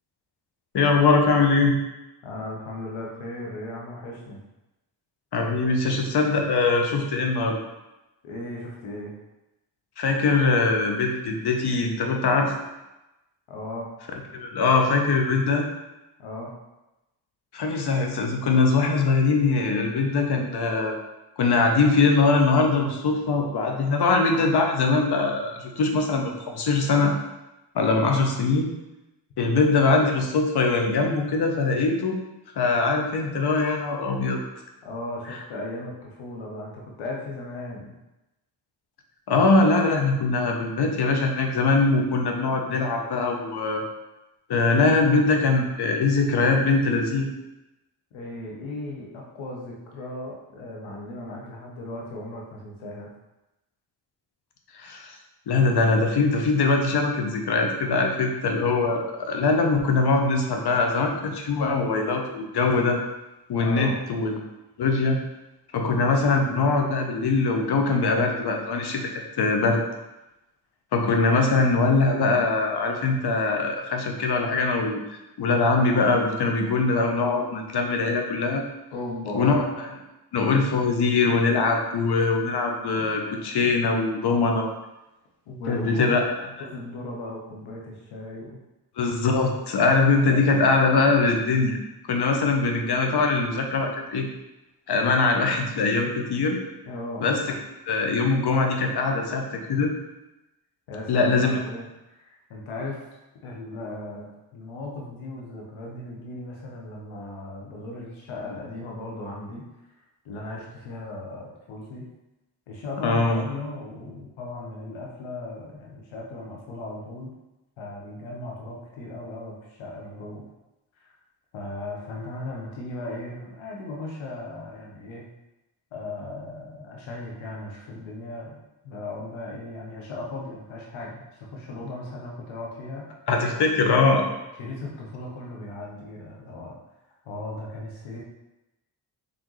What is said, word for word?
ايه اخبارك؟ عامل ايه؟ انا الحمد لله بخير. ايه يا عم، وحشني. حبيبي مش هتصدق، آه، شفت ايه النهارده؟ ايه شفت ايه؟ فاكر آه، بيت جدتي؟ انت كنت عارف؟ اه. فاكر ال- اه فاكر البيت ده. اه. فاكر سا... سا... كنا ز- واحنا صغيرين، هي- البيت ده كان آه، كنا قاعدين فيه النهار النهارده بالصدفه، وبعد احنا طبعا البيت ده اتباع من زمان بقى، شفتوش مثلا من خمستاشر سنه ولا من عشر سنين. البيت ده بعدي بالصدفه من جنبه كده فلقيته، فعارف انت اللي هو يا نهار ابيض. اه شفت ايام الطفولة بقى، انت كنت قاعد فيه زمان. اه لا لا، احنا كنا بنبات يا باشا هناك زمان، وكنا بنقعد نلعب بقى و... آه لا لا، البيت ده كان ليه ذكريات بنت لذيذ. ايه ايه اقوى ذكرى آه، معلمة معاك لحد دلوقتي وعمرك ما تنساها؟ لا ده ده انا ده في ده في دلوقتي شبكة ذكريات كده، عارف انت اللي هو. لا لما كنا بنقعد نسهر بقى زمان، ما كانش فيه بقى موبايلات والجو ده اه. والنت والتكنولوجيا. فكنا مثلا نقعد بقى بالليل، والجو كان بيبقى برد بقى، زمان الشتاء كانت برد. فكنا مثلا نولع بقى، عارف انت، خشب كده ولا حاجة، انا وولاد عمي بقى كانوا بيجوا لنا بقى، ونقعد نتلم العيلة كلها، اوبا. ونقعد بقى نقول فوازير ونلعب و- ونلعب آه، كوتشينة ودومنة. كانت و- بتبقى قاعدة. وتحفظ الذرة بقى وكوباية الشاي و... بالظبط، عارف انت، دي كانت قاعدة بقى بالدنيا. كنا مثلا بنتجمع، طبعا المذاكرة بقى كانت ايه، آه، منع الواحد في أيام كتير. اه. بس كانت آه، يوم الجمعة دي كانت قاعدة ثابتة كده. يا لا لازم سلام. ناخد. انت عارف ال- المواقف دي والذكريات دي بتجيلي مثلا لما بزور الشقة القديمة برضو عندي، اللي انا عشت فيها طفولتي. الشقة طبعا اه فاضية، وطبعا من القفلة يعني الشقة بتبقى مقفولة على طول، فبيتجمع تراب كتير أوي أوي في الشقة من جوه. ف... فأنت مثلا بتيجي بقى إيه عادي بخش يعني إيه، آه، أشيك يعني أشوف الدنيا. بقعد بقى إيه يعني، هي شقة فاضية مفيهاش حاجة، بس أخش الأوضة مثلا اللي أنا كنت بقعد فيها. هتفتكر اه. شريط الطفولة كله بيعدي كده، اللي هو هو ده كان السرير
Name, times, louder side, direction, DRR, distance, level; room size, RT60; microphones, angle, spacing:
voice 1, 0.7-1.8 5.3-7.6 10.0-12.5 14.3-15.7 17.5-21.0 21.4-27.1 27.7-28.7 29.4-32.2 32.6-34.4 35.3-35.4 39.3-43.8 44.5-47.3 54.7-55.1 55.5-63.0 63.5-64.4 64.8-65.2 65.7-69.8 70.9-78.6 79.3-79.9 80.3-84.7 85.7-86.2 86.6-86.7 89.0-91.8 92.1-94.3 94.9-96.6 97.2-97.4 97.9-99.9 101.1-101.6 113.0-113.4 133.3-134.2, left 3 dB, 55° left, 3 dB, 0.8 m, -22 dB
voice 2, 2.2-4.4 8.2-9.1 13.5-13.9 16.2-16.5 29.5-29.6 34.8-38.0 48.1-53.1 63.6-64.0 78.9-79.6 85.5-86.1 86.4-88.6 90.3-90.5 96.8-97.2 100.9-103.1 103.4-109.7 110.2-112.1 112.7-117.3 117.8-120.4 121.0-121.1 121.5-125.3 125.9-128.6 128.8-133.1 133.8-134.0 134.6-136.8 137.2-138.2, left 2 dB, 85° left, -1 dB, 1.0 m, -37 dB
3.8 x 3.4 x 3.1 m, 0.97 s
supercardioid pair, 55°, 46 cm